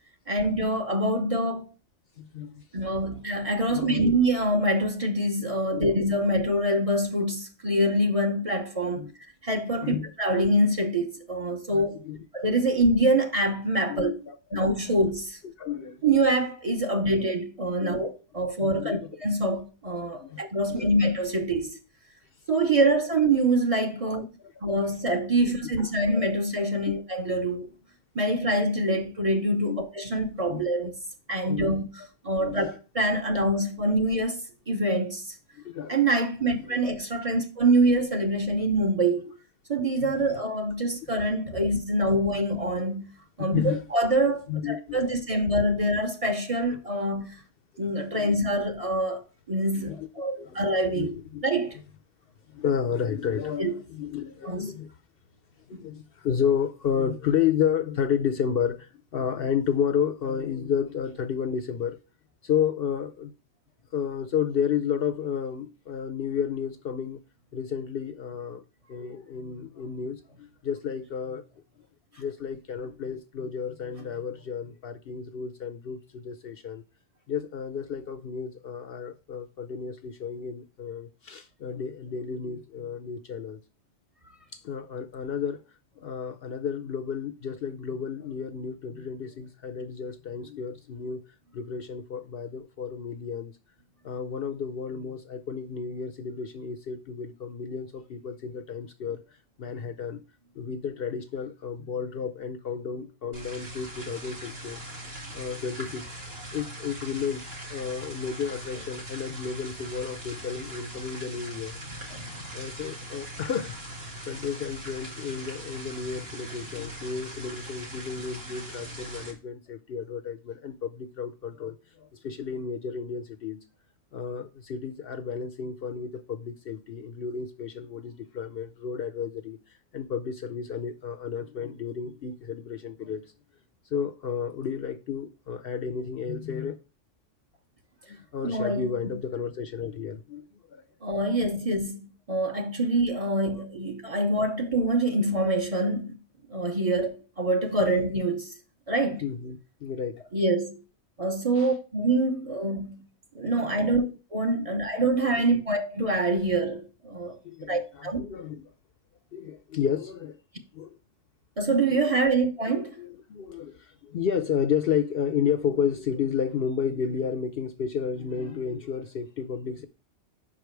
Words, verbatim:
And uh, about the uh, across many uh, metro cities, uh, there is a metro rail bus routes clearly one platform help for people traveling in cities. Uh, so there is an Indian app Maple now shows. New app is updated uh, now uh, for convenience of uh, across many metro cities. So here are some news like uh, uh, safety issues inside metro station in Bangalore. Many flights delayed today due to operational problems and uh, uh, traffic plan announced for New Year's events and night metro and extra trains for New Year celebration in Mumbai. So these are uh, just current uh, is now going on. Uh, because for the thirty-first December, there are special uh, mm, trains are uh, means uh, arriving, right? Uh, right, right. Yes. Yes. So uh, today is the thirtieth December, uh, and tomorrow uh, is the th- thirty-first December. So uh, uh, so there is a lot of um, uh, New Year news coming recently uh, in in news, just like uh, just like cannot place closures and diversion, parking rules and routes to the station. Just uh, just like of news uh, are uh, continuously showing in uh, uh, da- daily news uh, news channels. Uh, an- another uh, another global just like global year new twenty twenty-six highlights just Times Square's new preparation for by the for millions. Uh, one of the world's most iconic New Year celebration is said to welcome millions of people in the Times Square, Manhattan, with the traditional uh, ball drop and countdown countdown to twenty sixteen, uh, twenty-six. It, it remains uh, a major attraction and a global symbol of welcoming welcoming the new year. Uh, so, uh, Countries and trends in the in the New Year celebration. New Year celebration including new new transport management, safety advertisement, and public crowd control, especially in major Indian cities. Uh, cities are balancing fun with the public safety, including special police deployment, road advisory, and public service annu- uh, announcement during peak celebration periods. So, uh, would you like to uh, add anything else here, or shall we Uh, wind up the conversation at here? Uh, yes, yes. Uh, actually, uh, I got too much information uh, here about the current news, right? Mm-hmm. Right. Yes. Uh, so, moving, uh, no, I don't want, I don't have any point to add here uh, right now. Yes. Uh, So, do you have any point? Yes, uh, just like uh, India focused cities like Mumbai, Delhi are making special arrangements to ensure safety public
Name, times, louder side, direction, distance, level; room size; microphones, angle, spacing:
voice 1, 0.3-1.7 2.7-9.1 9.4-11.9 12.3-14.1 14.5-15.4 16.0-21.7 22.5-24.2 24.6-27.7 28.1-31.0 31.3-31.8 32.2-34.4 34.7-35.3 35.9-39.4 39.7-43.1 43.4-47.3 47.8-49.2 49.5-51.1 51.4-51.8 53.6-53.7 54.4-54.6 55.7-55.8 112.1-112.3 138.4-138.9 141.0-146.1 146.5-148.5 148.9-149.2 150.3-150.8 151.2-153.1 153.3-157.4 157.7-158.2 161.6-163.0, right 1 dB, 30° right, 1.0 m, -25 dB
voice 2, 2.2-2.6 3.7-4.1 5.7-5.9 8.9-9.1 9.8-10.1 11.7-12.2 13.9-14.6 15.4-16.0 17.0-17.2 17.8-18.1 18.6-19.1 20.2-20.9 24.1-24.2 25.8-26.2 26.9-27.0 29.7-29.8 30.5-30.7 31.5-31.8 32.4-32.7 35.6-36.0 36.6-36.8 40.0-40.4 41.5-41.7 43.5-43.8 44.5-45.2 46.7-46.8 48.1-48.4 49.7-50.1 50.4-50.7 50.9-51.4 52.5-54.9 55.7-62.0 62.4-63.3 63.9-67.2 67.5-68.6 68.9-71.4 72.2-76.8 77.3-83.6 84.5-85.6 86.0-91.2 91.5-93.5 94.0-99.2 99.6-100.2 100.6-104.8 105.3-106.1 106.5-111.7 112.5-113.7 114.3-123.6 124.1-129.6 129.9-133.3 133.9-136.7 138.1-140.5 140.7-140.8 143.6-143.7 147.8-147.9 149.2-150.2 151.5-151.7 152.3-152.5 153.5-153.9 154.6-154.7 155.4-155.6 157.4-158.6 159.3-160.4 160.7-161.0 161.9-162.2 162.8-169.9, left 7 dB, 60° left, 0.7 m, -32 dB
sound 1, 103.3-119.3, right 1 dB, 55° right, 2.4 m, -40 dB
5.7 x 5.0 x 4.5 m
omnidirectional pair, 1.2 m